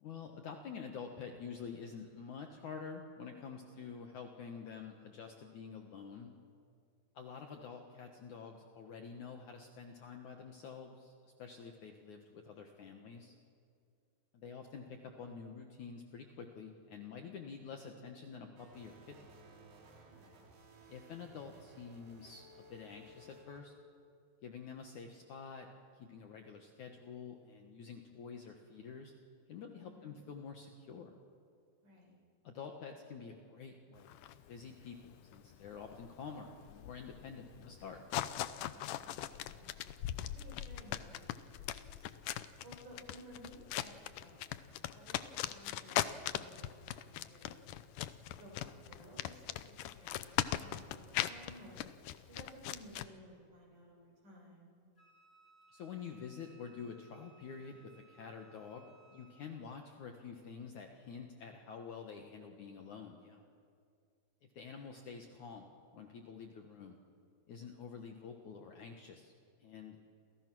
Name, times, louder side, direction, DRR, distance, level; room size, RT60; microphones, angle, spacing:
voice 1, 0.0-6.3 7.1-13.3 14.3-19.3 20.9-23.7 24.4-25.7 26.0-29.1 29.5-31.1 32.4-34.2 34.5-38.0 55.7-63.4 64.6-65.7 65.9-67.0 67.5-69.3 69.6-70.0, left 6 dB, 60° left, 3 dB, 2.3 m, -48 dB
sound 1, 18.6-23.6, right 2 dB, 70° right, 5.2 m, -59 dB
voice 2, 20.0-20.4 29.8-30.2 31.8-32.2 38.7-39.8 40.3-42.1 42.6-47.8 48.3-51.9 52.3-54.7, equal, 50° right, -2 dB, 8.7 m, -57 dB
sound 2, 34.0-53.1, left 13 dB, 80° left, 1.8 m, -40 dB
Wind instrument woodwind instrument, 55.0-59.6, right 1 dB, 10° left, 4.4 m, -65 dB
29.0 x 28.0 x 6.2 m, 2.2 s
omnidirectional pair, 4.7 m